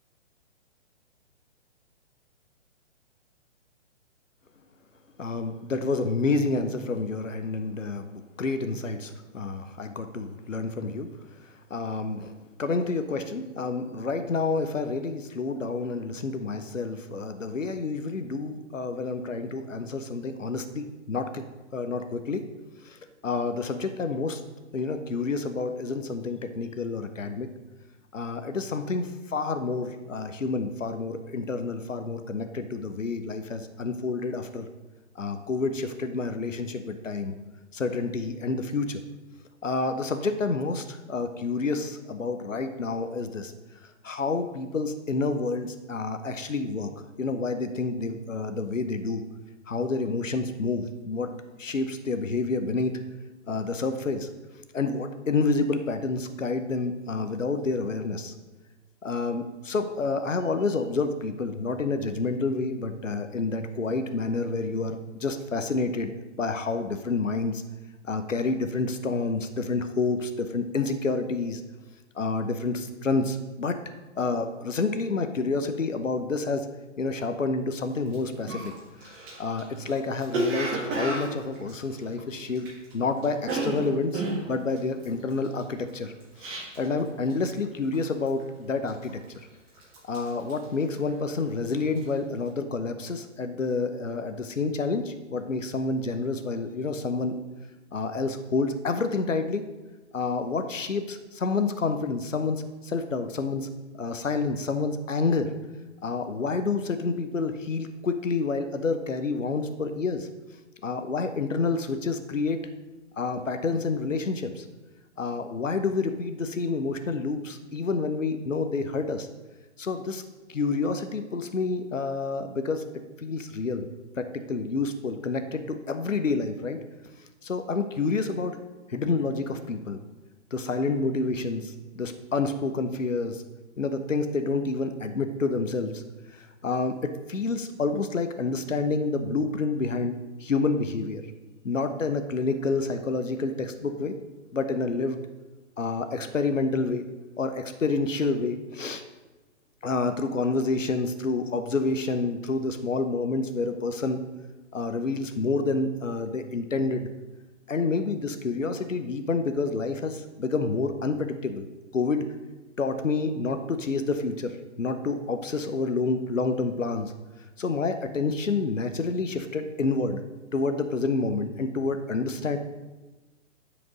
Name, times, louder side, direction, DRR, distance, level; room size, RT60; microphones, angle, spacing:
voice 1, 5.2-11.1 11.7-12.3 12.6-21.4 21.7-22.4 22.8-23.0 23.2-24.4 24.7-27.5 28.1-34.7 35.2-37.3 37.7-39.0 39.6-43.5 44.0-46.9 47.2-49.2 49.7-51.3 51.6-53.0 53.5-54.3 54.7-58.3 59.0-66.1 66.4-67.6 68.1-71.6 72.2-73.8 74.1-76.7 77.0-78.7 79.0-82.7 82.9-86.1 86.4-89.2 90.1-97.4 97.9-99.6 100.1-103.7 104.0-105.5 106.0-110.3 110.8-112.6 113.2-114.6 115.2-119.3 119.8-120.2 120.5-122.8 123.2-123.9 124.2-126.8 127.4-128.5 128.9-130.0 130.5-133.4 133.8-136.0 136.6-137.0 137.3-141.2 141.6-144.1 144.5-145.2 145.8-147.0 147.4-149.0 149.8-154.2 154.7-157.1 157.7-161.7 161.9-162.2 162.8-167.1 167.6-170.2 170.5-172.6, left 3 dB, 80° left, 8 dB, 0.9 m, -28 dB
Cough, 78.1-78.2 78.5-82.9 83.2-87.0 87.3-87.6 87.9-88.4 88.9-89.5 89.8-91.4 91.8-92.1, right 2 dB, 10° right, 0.5 m, -32 dB
9.8 x 5.2 x 5.3 m, 1.1 s
figure-of-eight pair, 130°, 37 cm